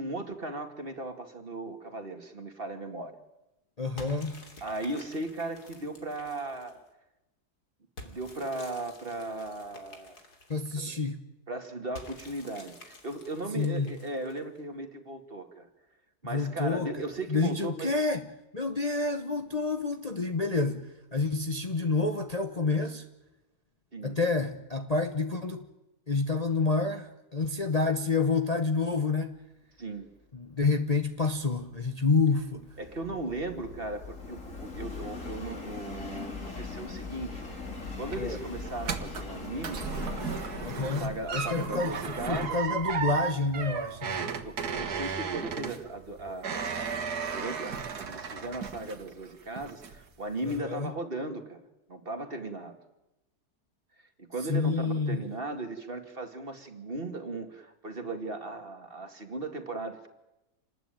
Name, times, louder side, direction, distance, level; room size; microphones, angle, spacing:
voice 1, 0.0-3.2 4.6-6.8 8.0-10.2 10.7-11.0 11.5-15.7 16.2-17.9 23.9-24.2 29.8-30.1 32.8-37.7 38.0-39.8 40.8-42.6 44.2-52.8 54.2-60.1, right 2 dB, 35° right, 2.4 m, -37 dB
voice 2, 3.8-4.4 10.5-11.2 13.5-13.9 16.3-18.3 18.5-23.0 24.0-25.7 26.1-29.4 30.3-32.7 38.2-38.4 40.6-42.0 42.3-44.4 50.6-50.9 54.5-55.2, left 4 dB, 30° left, 1.1 m, -28 dB
sound 1, 4.0-6.9 8.0-11.0 11.9-14.6, left 2 dB, 90° left, 3.6 m, -50 dB
Subway metro underground, 31.6-42.9, left 4 dB, 55° left, 3.6 m, -41 dB
sound 2, 37.7-49.2 49.6-50.1 50.5-50.6, right 6 dB, 90° right, 2.1 m, -35 dB
27.0 x 20.0 x 9.1 m
omnidirectional pair, 1.6 m